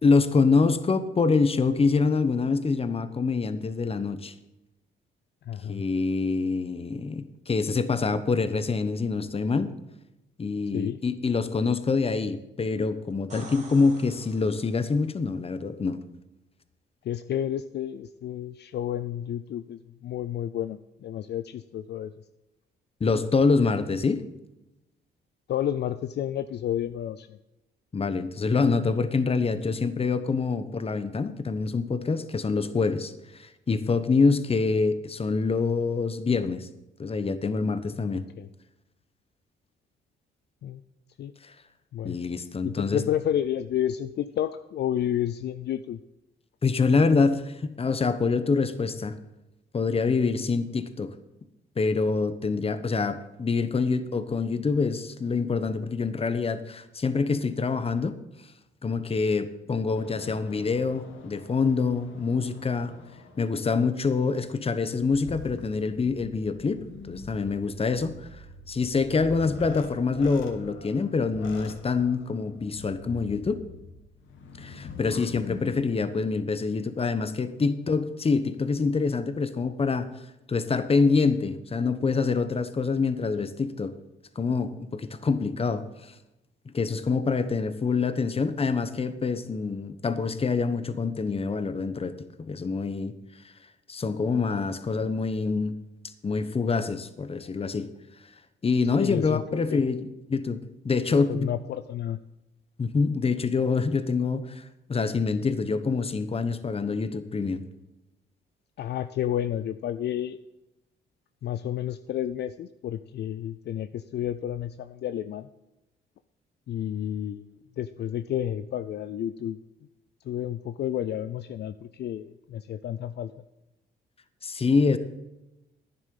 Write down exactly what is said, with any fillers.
Los conozco por el show que hicieron alguna vez que se llamaba Comediantes de la Noche, Ajá. que, que ese se pasaba por R C N si no estoy mal. Y, Sí. y, y los conozco de ahí, pero como tal que como que si los siga así mucho, no, la verdad, no. Tienes que ver este, este show en YouTube, es muy, muy bueno, demasiado chistoso a veces. Los todos los martes, ¿sí? Todos los martes tienen un episodio nuevo, sí. Vale, entonces lo anoto porque en realidad yo siempre veo como por la ventana, que también es un podcast, que son los jueves, y Fox News, que son los viernes. Entonces ahí ya tengo el martes Ok. también. Mm, sí, bueno. Listo, ¿Y tú qué entonces, preferirías, vivir sin TikTok o vivir sin YouTube? pues yo la verdad, o sea, apoyo tu respuesta. Podría vivir sin TikTok, pero tendría, o sea, vivir con, Yu- o con YouTube es lo importante porque yo en realidad, siempre que estoy trabajando, como que pongo ya sea un video de fondo, música. Me gusta mucho escuchar veces música, pero tener el, vi- el videoclip, entonces también me gusta eso. Sí sé que algunas plataformas lo, lo tienen, pero no es tan como visual como YouTube. Pero sí, siempre preferiría pues mil veces YouTube. Además que TikTok, sí, TikTok es interesante, pero es como para tú estar pendiente. O sea, no puedes hacer otras cosas mientras ves TikTok. Es como un poquito complicado. Que eso es como para tener full la atención. Además que pues mm, tampoco es que haya mucho contenido de valor dentro de TikTok. Es muy, son como más cosas muy, muy fugaces, por decirlo así. Y no, y Sí, siempre va sí, a creo que preferir YouTube. De hecho, TikTok no aporta nada. ujú, de hecho, yo, yo tengo, o sea, sin mentirte, yo como cinco años pagando YouTube Premium. Ah, qué bueno, yo pagué más o menos tres meses porque tenía que estudiar para un examen de alemán y después de que dejé de pagar YouTube tuve un poco de guayabo emocional porque me hacía tanta falta. Sí,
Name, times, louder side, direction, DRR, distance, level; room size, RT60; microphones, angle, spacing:
voice 1, 0.0-4.3 5.7-9.7 10.4-16.0 23.0-24.2 27.9-36.7 37.0-38.2 41.4-41.5 42.0-43.0 46.6-49.1 49.7-51.1 51.8-58.1 58.8-62.9 63.4-66.8 67.1-73.6 74.6-80.1 80.5-83.9 84.3-86.1 86.7-93.1 93.9-95.7 96.2-97.9 98.6-101.5 102.8-104.6 104.9-107.7 124.4-125.0, left 4 dB, 30° left, 12 dB, 1.0 m, -26 dB
voice 2, 5.5-5.8 10.7-11.0 17.0-22.1 25.5-27.4 38.0-38.5 40.6-40.8 41.2-41.3 41.9-42.2 42.6-46.0 99.0-99.8 101.1-102.2 108.8-110.4 111.4-115.5 116.7-117.4 117.8-119.6 120.3-123.3, left 10 dB, 60° left, 12 dB, 0.5 m, -31 dB
sound 1, 13.1-15.0 18.8-18.9, right 2 dB, 35° right, 3.2 m, -47 dB
sound 2, 59.9-63.7 64.3-75.8, left 4 dB, 75° left, 1.7 m, -44 dB
11.0 x 9.7 x 5.4 m, 0.95 s
cardioid pair, 90°, 20 cm